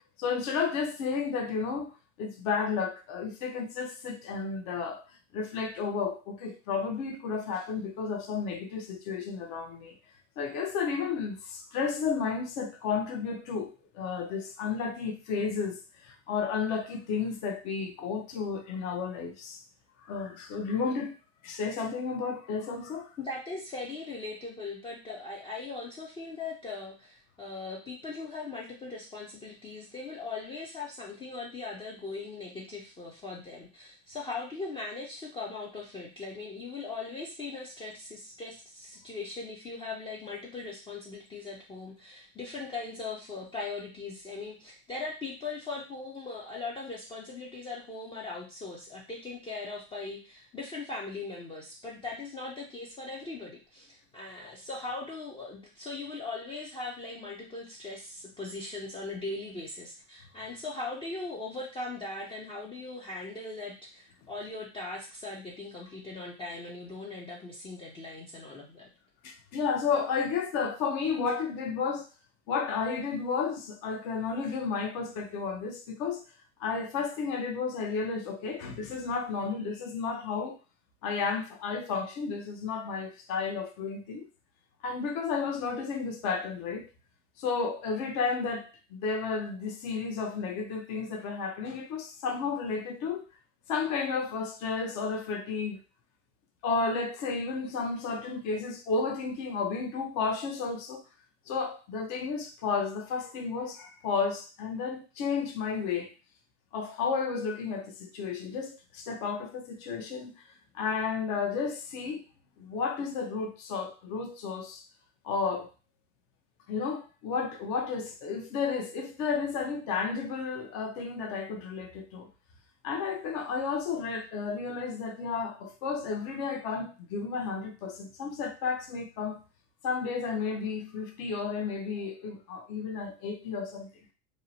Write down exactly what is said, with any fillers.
So instead of just saying that, you know, it's bad luck, uh, if they can just sit and uh, reflect over, okay, probably it could have happened because of some negative situation around me. So I guess that even stress and mindset contribute to uh, this unlucky phases or unlucky things that we go through in our lives. Uh, so do you want to say something about this also? That is very relatable, but uh, I, I also feel that uh, uh, people who have multiple responsibilities, they will always have something or the other going negative for, for them. So how do you manage to come out of it? Like, I mean, you will always be in a stress stress situation if you have like multiple responsibilities at home, different kinds of uh, priorities. I mean, there are people for whom uh, a lot of responsibilities at home are outsourced, are taken care of by different family members, but that is not the case for everybody. Uh, so how do so you will always have like multiple stress positions on a daily basis, and so how do you overcome that, and how do you handle that all your tasks are getting completed on time and you don't end up missing deadlines and all of that? Yeah, so I guess the, for me, what it did was, what I did was, I can only give my perspective on this because I first thing I did was I realized, okay, this is not normal. This is not how I am. I function. This is not my style of doing things. And because I was noticing this pattern, right? So every time that there were this series of negative things that were happening, it was somehow related to some kind of a stress or a fatigue, or let's say even some certain cases overthinking or being too cautious also. So the thing is pause. The first thing was pause and then change my way of how I was looking at the situation. Just step out of the situation and uh, just see what is the root so- root source, or you know what what is, if there is if there is any tangible uh, thing that I could relate it to. And i can I also re- uh, realized that, yeah, of course every day I can't give my one hundred percent. Some setbacks may come. Some days I may be fifty, or I may be uh, even an eighty or something.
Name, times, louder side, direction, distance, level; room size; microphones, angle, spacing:
voice 1, 0.2-5.0 5.3-10.0 10.4-19.6 20.0-21.1 21.4-23.1 69.2-72.1 72.5-76.2 76.6-80.6 81.0-84.2 84.8-86.9 87.4-93.2 93.7-95.8 96.6-101.0 101.5-106.1 106.7-110.3 110.7-112.2 112.6-114.8 115.2-115.7 116.7-122.3 122.8-129.4 129.8-133.9, left 5 dB, 55° left, 0.7 m, -32 dB
voice 2, 23.2-68.9, left 3 dB, 15° left, 0.4 m, -39 dB
2.7 x 2.0 x 2.7 m
hypercardioid pair, 105°, 34 cm